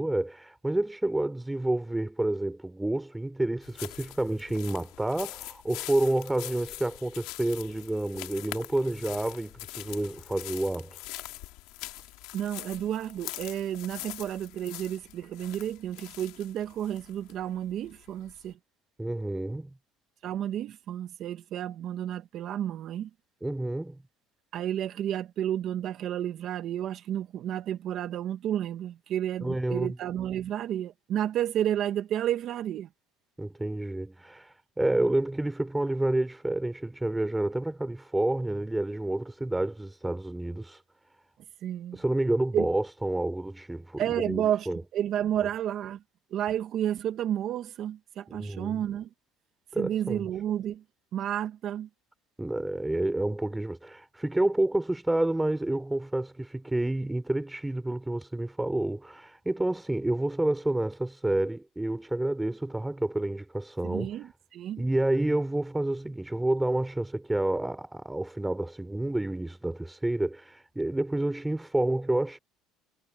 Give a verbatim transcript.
é. Mas ele chegou a desenvolver, por exemplo, gosto e interesse especificamente em matar? Ou foram ocasiões que aconteceram, digamos, ele não planejava e precisou fazer o ato? Não, Eduardo, é, na temporada três ele explica bem direitinho que foi tudo decorrência do trauma de infância. Uhum, Trauma de infância. Ele foi abandonado pela mãe. uhum. Aí ele é criado pelo dono daquela livraria. Eu acho que no- na temporada um tu lembra, que ele, é, Eu ele lembro, tá numa livraria. Na terceira ele ainda tem a livraria. entendi. É, eu lembro que ele foi para uma livraria diferente. Ele tinha viajado até para Califórnia, né? Ele era de uma outra cidade dos Estados Unidos. Se Sim. eu não me engano, Ele- Boston, algo do tipo. E É, aí ele Boston. foi. Ele vai morar lá. Lá ele conhece outra moça, se Uhum, apaixona, se interessante. desilude, mata. Né, É, é um pouquinho demais. Fiquei um pouco assustado, mas eu confesso que fiquei entretido pelo que você me falou. Então, assim, eu vou selecionar essa série. Eu te agradeço, tá, Raquel, pela indicação. Sim, sim. E aí eu vou fazer o seguinte, eu vou dar uma chance aqui ao, a- ao final da segunda e o início da terceira, e aí depois eu te informo o que eu achei.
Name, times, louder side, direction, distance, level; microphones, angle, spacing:
voice 1, 0.0-11.0 19.0-19.7 23.4-24.0 29.4-30.0 33.4-40.8 41.9-44.8 48.3-48.8 49.7-50.3 52.4-64.1 64.8-72.4, right 1 dB, 10° right, 3.2 m, -29 dB
sound 1, 3.6-18.5, left 19 dB, 80° left, 1.9 m, -43 dB
voice 2, 12.3-18.6 20.2-23.1 24.5-32.9 41.6-42.0 42.5-42.7 44.0-46.0 46.3-49.1 49.8-50.8 51.1-51.9 63.8-64.9, right 11 dB, 55° right, 1.4 m, -31 dB
cardioid pair, 115°, 0 cm